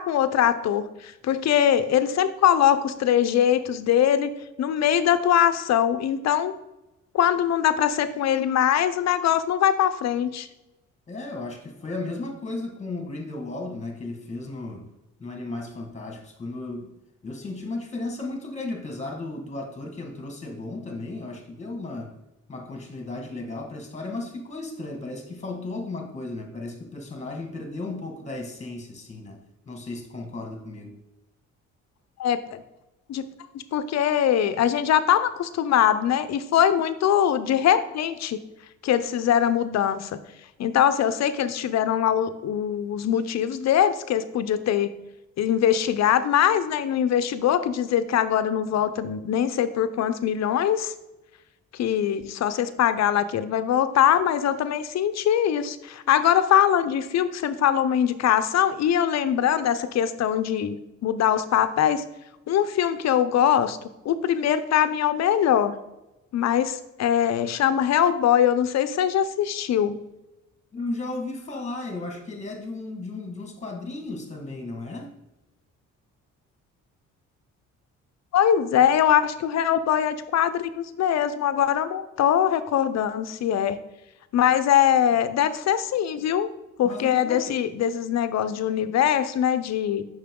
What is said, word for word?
com outro ator, porque ele sempre coloca os trejeitos dele no meio da atuação. Então, quando não dá para ser com ele mais, o negócio não vai para frente. É, eu acho que foi a mesma coisa com o Grindelwald, né, que ele fez no, no Animais Fantásticos, quando eu senti uma diferença muito grande, apesar do, do ator que entrou ser bom também, eu acho que deu uma, uma continuidade legal para a história, mas ficou estranho, parece que faltou alguma coisa, né, parece que o personagem perdeu um pouco da essência, assim, né, não sei se tu concorda comigo. É, de, de- porque a gente já estava acostumado, né? E foi muito de repente que eles fizeram a mudança. Então, assim, eu sei que eles tiveram lá o- os motivos deles, que eles podiam ter investigado mais, né? E não investigou, que dizer que agora não volta nem sei por quantos milhões, que só vocês pagar lá que ele vai voltar, mas eu também senti isso. Agora, falando de filme, que você me falou uma indicação, e eu lembrando dessa questão de mudar os papéis, um filme que eu gosto, o primeiro para mim é o melhor, mas é, chama Hellboy, eu não sei se você já assistiu. Eu já ouvi falar, eu acho que ele é de, um, de, um, de uns quadrinhos também, não é? Pois é, eu acho que o Hellboy é de quadrinhos mesmo, agora eu não tô recordando se é. Mas é, deve ser sim, viu? Mas Porque é o, desse, desses negócios de universo, né? De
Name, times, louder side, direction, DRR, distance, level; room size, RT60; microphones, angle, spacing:
voice 1, 0.0-4.3 4.6-6.5 7.1-10.5 32.2-32.6 33.1-33.3 33.7-38.4 38.8-40.1 40.6-44.9 45.4-50.9 51.8-62.0 62.5-63.8 64.0-65.8 66.3-70.0 78.3-83.8 84.3-86.5 86.8-90.0, left 9 dB, 60° left, 12 dB, 0.6 m, -22 dB
voice 2, 11.1-14.9 15.2-16.9 17.2-22.1 22.5-29.4 29.6-31.0 70.7-75.1 86.8-87.6, left 2 dB, 20° left, 3 dB, 1.7 m, -35 dB
6.7 x 5.6 x 3.8 m, 0.98 s
cardioid pair, 90°, 30 cm